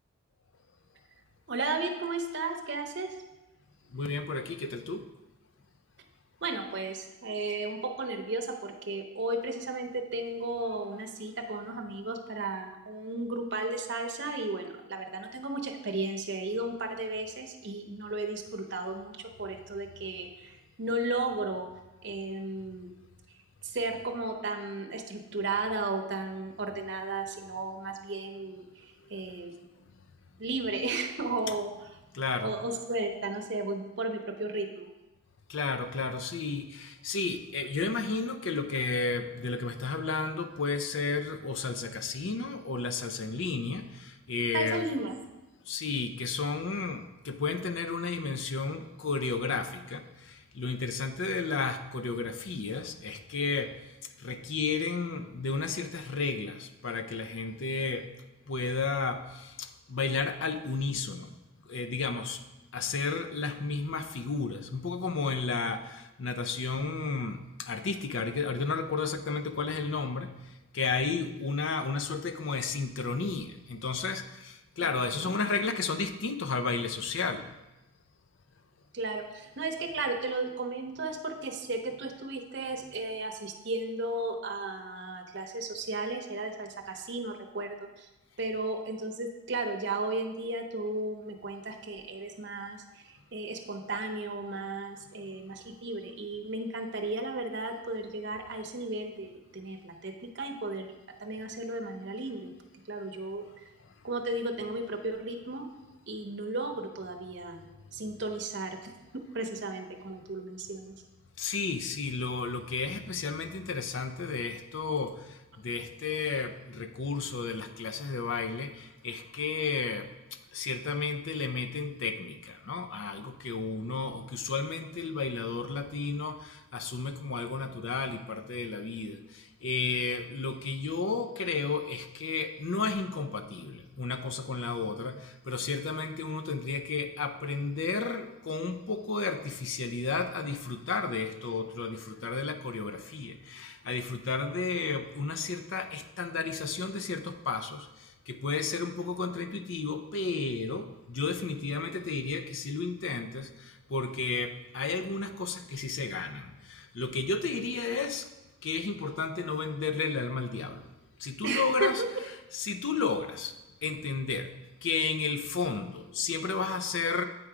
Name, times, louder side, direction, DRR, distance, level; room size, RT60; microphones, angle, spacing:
voice 1, 1.5-3.1 6.4-21.7 22.0-22.9 23.6-29.5 30.4-31.7 32.4-34.9 44.5-45.2 75.2-75.3 78.9-88.1 88.4-100.9 101.2-102.5 102.9-103.4 104.0-105.7 106.1-107.6 107.9-110.9 161.4-162.1, right 2 dB, 55° right, 4 dB, 0.8 m, -34 dB
voice 2, 3.9-5.0 32.1-32.5 35.5-44.8 45.7-53.7 54.2-58.1 58.5-61.3 61.7-62.4 62.7-70.3 70.7-77.4 111.4-115.2 115.6-120.1 120.5-147.9 148.3-158.3 158.6-160.8 161.2-162.0 162.5-163.5 163.8-164.5 164.8-167.2, left 4 dB, 70° left, 8 dB, 0.5 m, -32 dB
8.5 x 4.6 x 4.9 m, 1.0 s
head